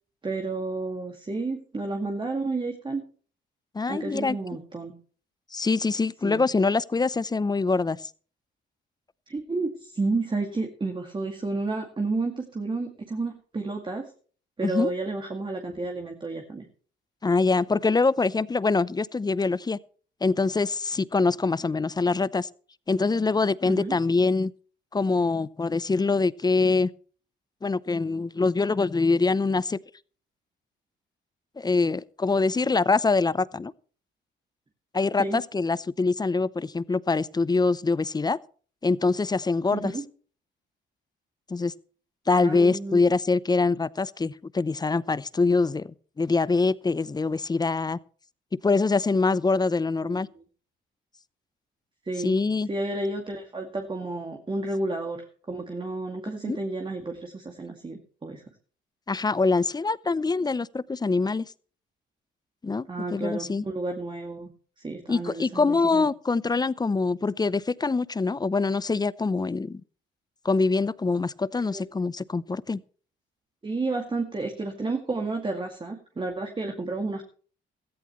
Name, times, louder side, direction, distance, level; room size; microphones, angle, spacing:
voice 1, 0.2-3.0 3.9-5.0 6.2-6.5 9.3-14.1 14.6-16.7 23.7-23.9 35.2-35.4 39.7-40.0 42.4-43.0 50.0-50.2 52.1-52.4 52.7-58.4 62.9-64.5 64.8-66.1 71.6-71.8 73.6-77.2, right 3 dB, 25° right, 2.2 m, -31 dB
voice 2, 3.7-4.4 5.5-8.1 14.6-14.9 17.2-19.8 20.2-22.5 22.9-24.5 24.9-26.9 27.6-29.8 31.6-33.7 34.9-38.4 38.8-39.9 41.5-41.7 42.3-48.0 48.6-50.3 52.2-52.7 56.4-56.6 59.1-61.5 62.6-63.6 65.1-69.8 70.4-72.8, left 3 dB, 20° left, 0.6 m, -24 dB
16.5 x 14.0 x 3.1 m
cardioid pair, 90°, 20 cm